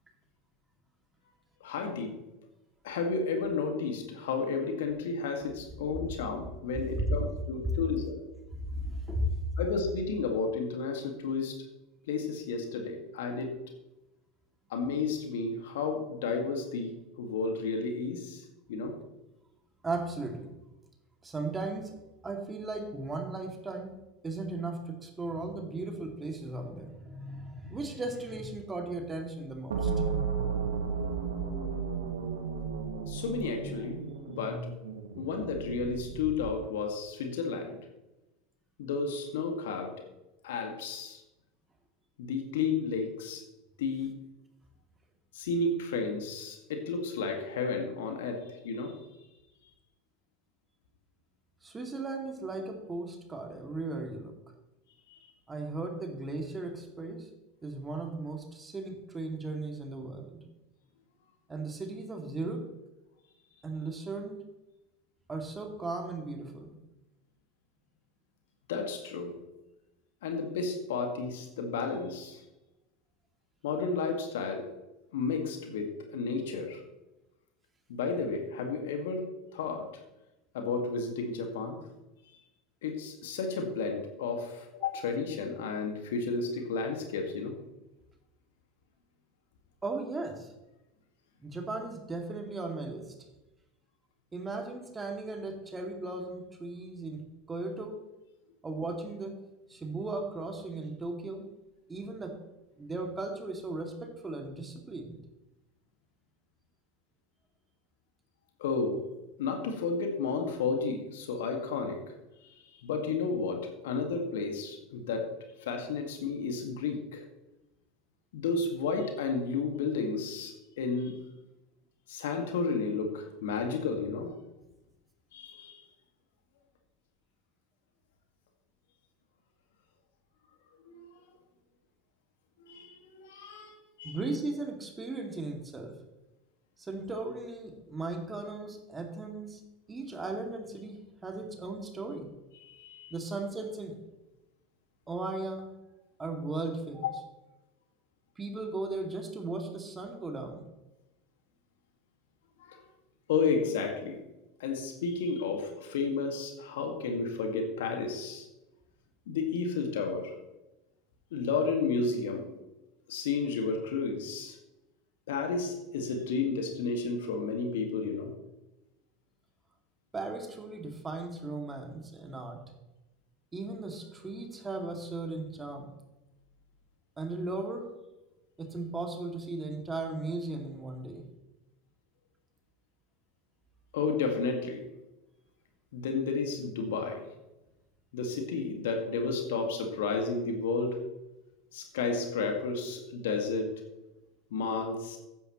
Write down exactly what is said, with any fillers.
Hi Deep, have you ever noticed how every country has its own charm when it comes to tourism? I was reading about international tourist places yesterday and it amazed me how diverse the world really is, you know? Absolutely. Sometimes I feel like one lifetime isn't enough to explore all the beautiful places out there. Which destination caught your attention the most? So many actually, but one that really stood out was Switzerland. Those snow capped Alps, the clean lakes, the scenic trains. It looks like heaven on earth, you know? Switzerland is like a postcard everywhere you look. I heard the Glacier Express is one of the most scenic train journeys in the world, and the cities of Zurich and Lucerne are so calm and beautiful. That's true. And the best part is the balance. Modern lifestyle mixed with nature. By the way, have you ever thought about visiting Japan? It's such a blend of tradition and futuristic landscapes, you know. Oh, yes, Japan is definitely on my list. Imagine standing under cherry blossom trees in Kyoto or watching the Shibuya crossing in Tokyo. Even the, their culture is so respectful and disciplined. Oh, not to forget Mount Fuji, so iconic. But you know what? Another place that fascinates me is Greek. Those white and blue buildings in Santorini look magical, you know. Greece is an experience in itself. Santorini, Mykonos, Athens, each island and city has its own story. The sunsets in Oia are world famous. People go there just to watch the sun go down. Oh, exactly. And speaking of famous, how can we forget Paris? The Eiffel Tower, Louvre Museum, Seine River Cruise. Paris is a dream destination for many people, you know. Paris truly defines romance and art. Even the streets have a certain charm. Under Louvre, it's impossible to see the entire museum in one day. Oh, definitely. Then there is Dubai, the city that never stops surprising the world. Skyscrapers, desert, malls,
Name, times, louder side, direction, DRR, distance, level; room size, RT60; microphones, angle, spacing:
voice 1, 1.6-2.1 2.8-8.2 9.6-11.6 12.1-13.5 14.7-19.0 33.0-34.7 35.1-37.8 38.8-39.9 40.4-41.2 42.2-43.4 43.8-44.1 45.3-49.0 55.1-55.2 68.7-69.3 70.2-72.4 73.6-74.7 75.1-76.8 77.9-79.2 79.5-79.8 80.5-81.8 82.8-87.5 108.6-109.0 109.4-112.0 112.8-115.3 115.6-117.2 118.3-121.2 122.1-124.4 125.3-125.8 130.9-131.0 132.6-134.2 142.6-143.1 147.0-147.2 152.6-152.8 153.3-154.2 154.6-158.5 159.3-160.3 161.3-162.4 163.1-164.6 165.3-168.3 183.9-184.9 185.9-187.2 188.1-191.0 191.7-193.7 194.5-195.2, left 4 dB, 70° left, 4 dB, 1.9 m, -32 dB
voice 2, 8.5-9.3 19.8-20.5 21.2-22.0 22.2-23.9 24.2-29.9 51.6-54.3 55.5-57.3 57.6-60.4 61.5-62.7 63.6-64.4 65.3-66.7 89.8-90.5 91.4-93.1 94.3-97.2 97.5-98.0 98.6-99.3 99.7-101.5 101.9-102.4 102.8-105.2 134.0-136.0 136.8-139.6 139.9-142.3 143.1-143.9 145.1-145.7 146.2-147.1 148.4-150.7 170.1-172.6 173.5-175.9 177.2-177.9 178.6-181.3, right 2 dB, 20° right, 3 dB, 2.4 m, -37 dB
sound 1, 29.7-36.6, right 5 dB, 75° right, 2.2 m, -34 dB
15.0 x 10.0 x 3.1 m, 1.0 s
figure-of-eight pair, 80°, 0 cm